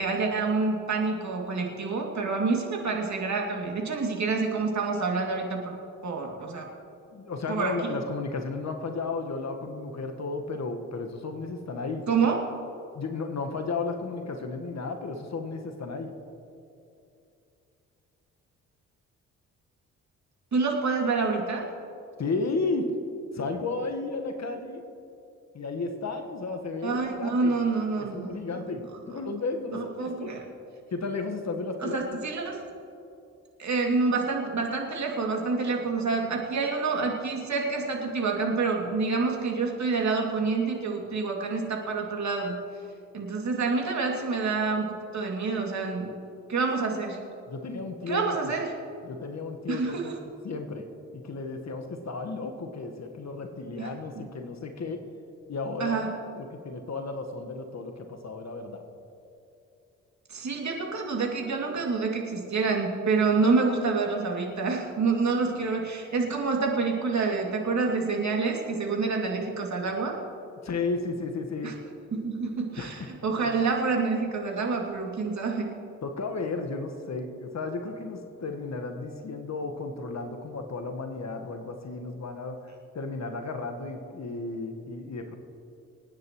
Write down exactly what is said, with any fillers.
va a llegar a un pánico colectivo, pero a mí sí me parece grave. De hecho, ni siquiera sé cómo estamos hablando ahorita por, por o sea, O sea, por no, la- las aquí. comunicaciones no han fallado, yo he hablado con mi mujer, todo, pero, pero esos ovnis están ahí. ¿Cómo? Yo- no, no han fallado las comunicaciones ni nada, pero esos ovnis están ahí. ¿Tú los puedes ver ahorita? Sí, salgo ahí a la calle y ahí están, o sea, se ven Ay, no, no, gigante. no, no, Es un no, gigante. no, ¿No los no, ves? ¿No no los lo has puedo visto? creer. ¿Qué tan lejos estás de las O sea, cosas? sí los, eh, bastante, bastante lejos, bastante lejos. O sea, aquí hay uno, aquí cerca está Teotihuacán, pero digamos que yo estoy del lado poniente y Teotihuacán está para otro lado. Entonces, a mí la verdad sí me da un poquito de miedo. O sea, ¿qué vamos a hacer? Yo tenía un ¿Qué tío vamos a que, hacer? yo tenía un tío que siempre, y que le decíamos que estaba loco, que decía que los reptilianos y que no sé qué, y ahora Ajá. creo que tiene toda la razón de lo- todo lo que ha pasado era verdad. Sí, yo nunca dudé que, yo nunca dudé que existieran, pero no me gusta verlos ahorita. No, no los quiero ver. Es como esta película de, ¿te acuerdas de Señales? Que según eran alérgicos al agua. Sí, sí, sí, sí, sí. Ojalá fueran alérgicos al agua, pero quién sabe. Toca ver, yo no sé. O sea, yo creo que nos terminarán diciendo o controlando como a toda la humanidad o algo así, nos van a terminar agarrando y, y, y, y de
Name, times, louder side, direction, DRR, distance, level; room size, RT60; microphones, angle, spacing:
voice 1, 0.0-5.7 6.0-6.7 7.5-7.7 12.1-12.4 20.5-21.7 26.8-28.4 29.1-29.2 29.7-30.5 31.8-32.6 33.6-42.6 43.1-46.1 46.5-47.2 48.1-48.7 49.7-50.2 53.8-53.9 55.8-56.1 60.3-70.2 71.6-71.7 72.1-75.7, right 4 dB, 45° right, 0 dB, 2.5 m, -27 dB
voice 2, 7.1-12.0 12.9-16.1 22.2-22.9 23.3-24.8 25.5-27.6 28.0-30.3 30.9-32.2 47.5-48.5 49.0-50.1 50.4-50.9 51.1-55.0 55.5-56.0 56.4-58.8 70.6-71.7 72.8-72.9 73.4-73.5 76.0-85.3, left 3 dB, 45° left, 5 dB, 1.4 m, -33 dB
26.5 x 9.4 x 3.1 m, 2.7 s
hypercardioid pair, 40°, 39 cm